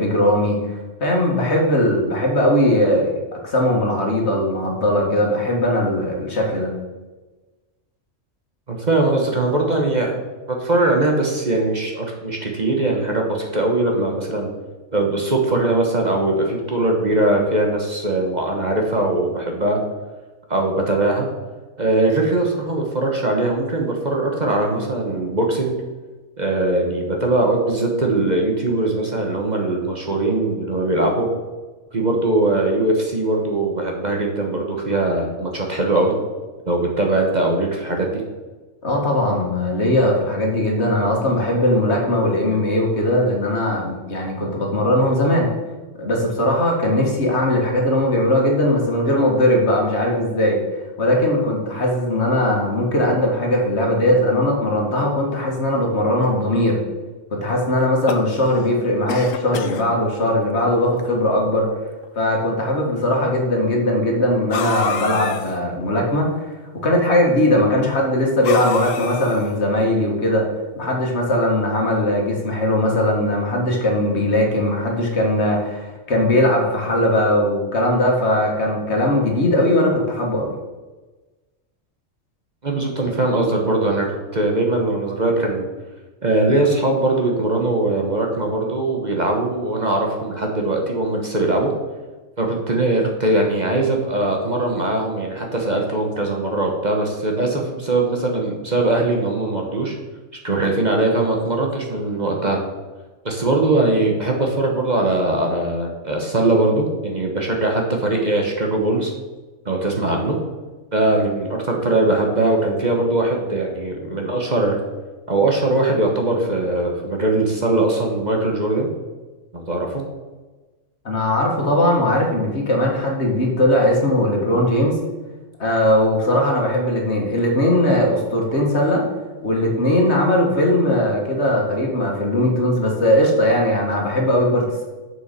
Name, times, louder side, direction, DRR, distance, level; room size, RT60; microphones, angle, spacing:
voice 1, 0.0-6.7 38.8-45.5 46.0-50.6 51.0-56.8 57.3-61.7 62.1-66.5 66.8-70.5 70.8-80.5 121.1-125.0 125.6-129.0 129.4-134.8, left 1 dB, 55° left, 0 dB, 1.9 m, -19 dB
voice 2, 8.7-10.1 10.5-14.5 14.9-19.8 20.5-21.3 21.8-25.8 26.4-31.3 31.9-36.1 36.7-38.2 82.6-85.7 86.2-91.7 92.4-99.9 100.4-102.6 103.2-109.1 109.6-110.4 110.9-114.8 115.3-118.9 119.5-120.0, right 2 dB, 35° right, 1 dB, 1.2 m, -20 dB
sound 1, 57.8-58.7 59.1-59.8 60.7-60.8 61.0-61.1 62.0-62.1 64.5-65.6 68.4-69.6, left 6 dB, 85° left, 1.1 m, -27 dB
7.0 x 6.3 x 5.2 m, 1.2 s
omnidirectional pair, 1.3 m